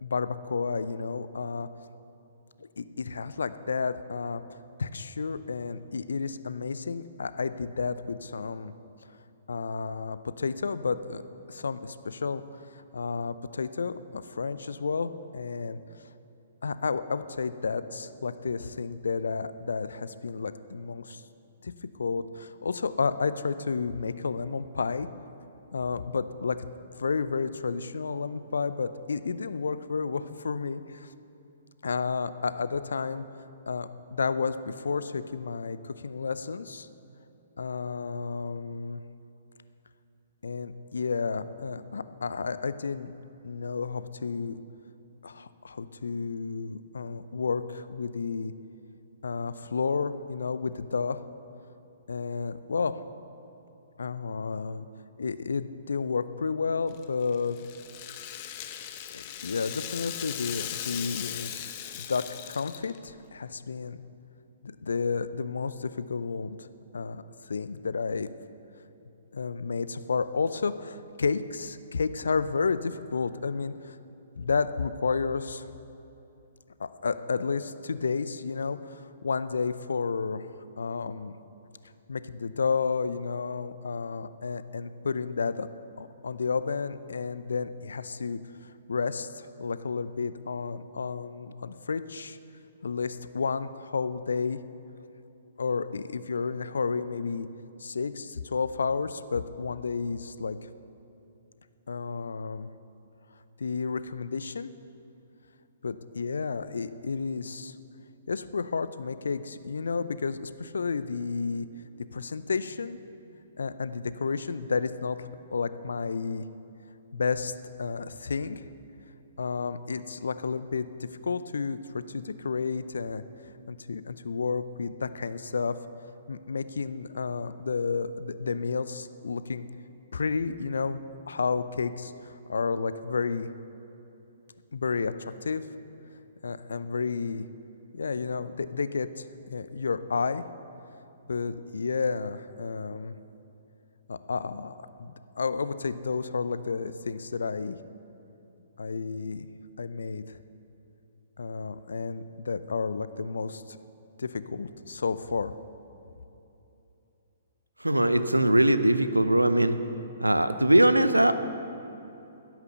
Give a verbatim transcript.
barbacoa, you know. Uh, it, it has like that uh, texture, and it, it is amazing. I, I did that with some uh, potato, but uh, some special uh, potato, uh, French as well, and I, I, I would say that's like the thing that uh, that has been like the most difficult. Also, uh, I tried to make a lemon pie, uh, but like very very traditional lemon pie, but it, it didn't work very well for me. Uh, at, at the time, uh, that was before taking my cooking lessons. Um, and yeah, uh, I, I didn't know how to how to uh, work with the uh, flour, you know, with the dough, and well, uh, it, it didn't work pretty well, but yeah, definitely the, the duck confit has been the the most difficult uh, thing that I've uh, made so far. Also, cakes cakes are very difficult. I mean, that requires uh, at least two days. You know, one day for um, making the dough, you know, uh, and, and putting that on the oven, and then it has to rest like a little bit on on on the fridge, at least one whole day, or if you're in a hurry, maybe six to twelve hours. But one day is like uh, the recommendation. But yeah, it, it is it's pretty hard to make cakes, you know, because especially the the presentation uh, and the decoration, that is not like my best uh, thing. Um, it's like a little bit difficult to try to decorate uh, and to and to work with that kind of stuff, M- making uh, the, the the meals looking pretty. You know how cakes are like very very attractive uh, and very yeah. You know they they get uh, your eye, but yeah. Um, uh, I, I would say those are like the things that I. I I made uh, and that are like the most difficult so far. Huh, it's not really difficult, bro. I mean, uh, to be honest, uh,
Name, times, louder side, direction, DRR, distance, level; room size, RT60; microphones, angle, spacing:
voice 1, 0.0-1.7 2.6-4.4 4.8-8.7 9.5-11.2 11.5-12.4 12.7-15.8 16.6-21.2 21.6-21.7 22.0-25.1 25.7-26.6 27.0-31.1 31.8-33.2 33.7-36.9 37.6-39.0 40.4-43.1 43.4-44.6 45.2-48.5 49.2-51.2 52.1-53.0 54.0-54.9 55.2-57.6 59.1-61.5 62.0-64.0 64.6-66.7 66.9-68.3 69.3-74.0 74.4-75.7 76.8-80.5 80.8-81.3 82.1-85.7 86.0-88.4 88.9-92.4 92.8-94.6 95.6-97.5 97.8-100.6 101.9-102.7 103.6-104.7 105.8-107.7 108.3-111.7 112.1-113.0 113.6-116.4 117.1-117.5 117.8-118.7 119.4-123.2 123.7-125.8 126.3-129.7 130.1-131.0 131.3-133.5 134.7-135.6 136.4-137.5 137.9-140.5 141.3-143.1 144.1-147.8 148.8-149.5 149.8-150.4 151.4-153.8 154.2-155.5, left 5 dB, 70° left, 14 dB, 0.5 m, -31 dB
Rattle (instrument), 56.9-63.1, left 11 dB, 35° left, 0.8 m, -38 dB
voice 2, 157.8-159.8 160.2-161.3, right 1 dB, 90° right, 11 dB, 0.7 m, -21 dB
12.0 x 11.0 x 6.8 m, 2.9 s
figure-of-eight pair, 120°, 0 cm